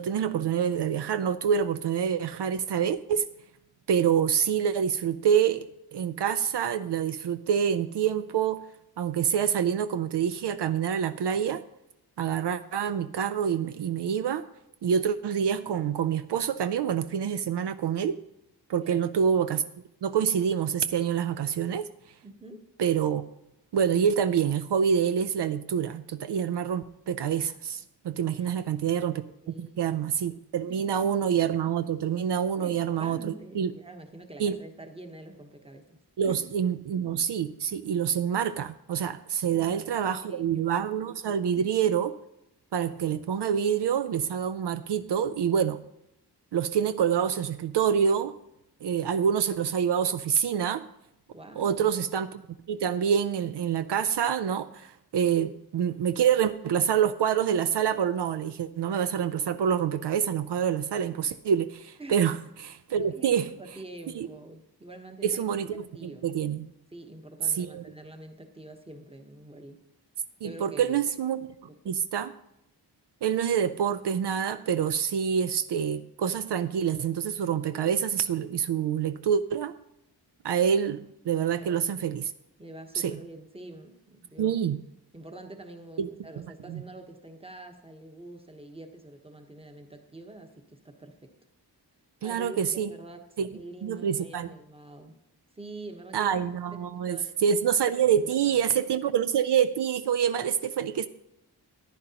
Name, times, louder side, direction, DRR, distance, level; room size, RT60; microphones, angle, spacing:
voice 1, 0.0-3.2 3.9-5.7 5.9-8.6 9.0-11.6 12.2-14.4 14.8-18.2 18.7-19.6 20.0-21.9 22.8-23.2 23.7-33.7 34.4-34.6 36.2-42.1 42.7-45.8 46.5-48.3 48.8-50.8 51.6-52.4 52.7-62.4 62.6-63.5 64.1-64.3 65.2-66.7 67.5-67.8 70.4-71.5 71.9-72.3 73.2-79.7 80.4-82.3 82.9-83.2 84.4-84.8 86.0-86.1 86.7-86.8 92.2-92.9 93.4-93.5 93.8-94.5 96.1-101.1, right 8 dB, 75° right, 11 dB, 0.5 m, -26 dB
voice 2, 22.2-22.6 28.4-28.7 29.4-30.0 30.7-31.1 32.4-36.0 36.2-36.4 39.5-40.8 41.6-41.7 51.3-51.9 62.0-62.2 62.9-65.5 65.9-66.3 66.9-69.8 70.4-71.0 71.7-72.0 81.5-81.9 82.6-84.6 85.1-91.3 92.2-95.2 95.5-96.4 96.7-97.6 98.1-98.8, right 2 dB, 15° right, 5 dB, 1.0 m, -46 dB
14.0 x 9.9 x 2.9 m, 0.83 s
wide cardioid pair, 135°, 42 cm